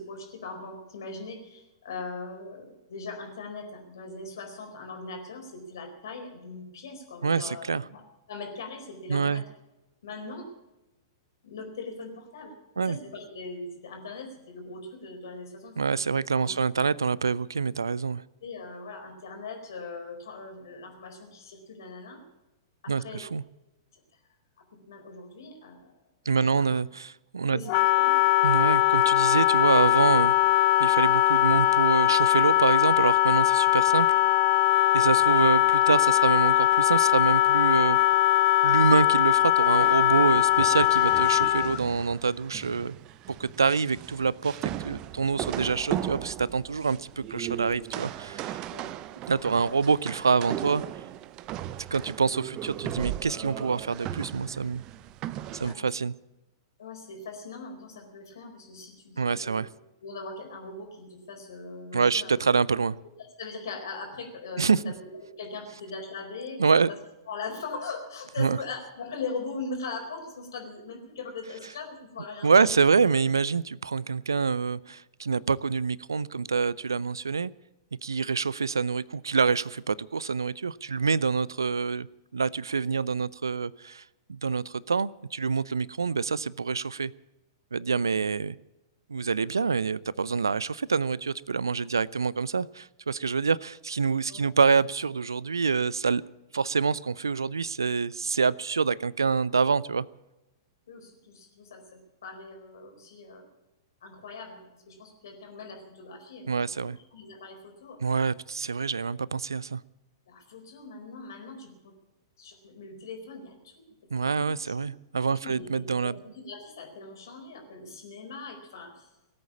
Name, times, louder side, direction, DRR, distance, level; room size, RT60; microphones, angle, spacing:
voice 1, 0.0-8.0 8.3-9.4 10.0-10.5 11.4-16.0 16.3-16.6 18.4-22.2 22.8-23.2 24.9-25.9 26.3-26.7 27.5-28.2 48.7-48.9 49.6-49.7 55.6-55.9 56.8-59.6 60.0-62.3 63.4-67.0 67.3-72.7 94.3-94.4 100.9-103.4 104.0-106.5 107.1-108.0 110.3-111.9 112.4-113.8 114.1-114.8 115.4-119.1, left 3 dB, 60° left, 4 dB, 4.4 m, -40 dB
voice 2, 7.2-7.8 9.1-9.4 12.8-13.0 15.8-18.2 22.9-23.4 26.3-27.6 28.4-30.4 30.8-34.1 34.9-38.0 38.6-43.0 43.4-48.6 49.3-50.8 51.9-54.8 55.5-56.1 59.2-59.7 61.9-63.0 64.6-64.9 66.6-66.9 68.4-68.6 72.4-77.5 78.0-82.1 82.3-84.0 84.3-87.1 87.7-88.6 89.1-96.2 96.5-100.0 106.5-107.0 108.0-109.8 114.1-116.1, right 5 dB, 75° right, 23 dB, 0.4 m, -26 dB
Wind instrument woodwind instrument, 27.7-41.8, left 16 dB, 40° left, 0.7 m, -21 dB
sound 1, 39.8-55.7, right 12 dB, 35° right, 0.6 m, -37 dB
18.5 x 8.6 x 8.5 m, 1.0 s
figure-of-eight pair, 105°, 2 cm